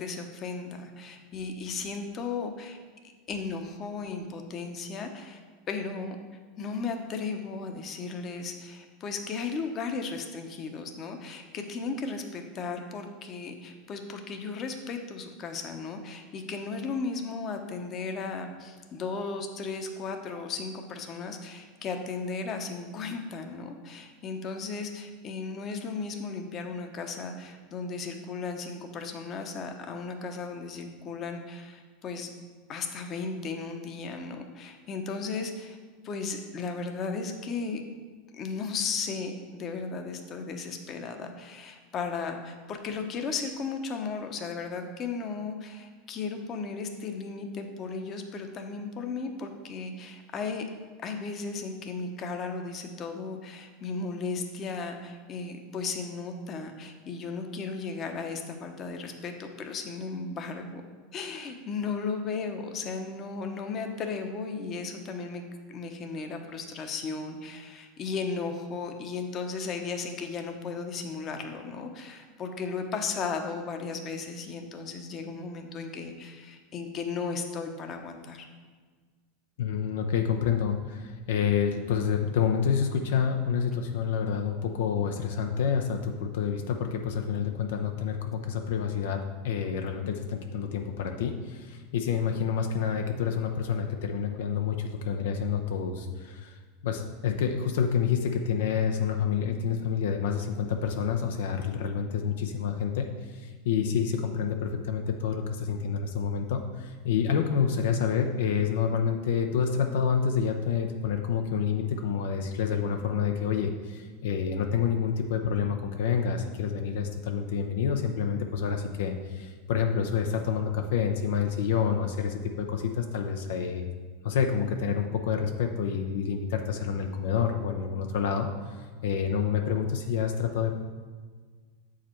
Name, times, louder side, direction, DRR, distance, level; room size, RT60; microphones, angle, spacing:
voice 1, 0.0-2.8 3.3-5.4 5.7-6.2 6.6-32.3 32.7-35.8 36.0-37.8 38.3-50.6 51.0-60.8 61.1-65.4 65.7-78.5, left 4 dB, 35° left, 5 dB, 0.8 m, -35 dB
voice 2, 79.6-123.9 124.2-130.7, left 7 dB, 80° left, 5 dB, 0.5 m, -28 dB
7.0 x 4.8 x 4.5 m, 1.5 s
supercardioid pair, 120°, 0 cm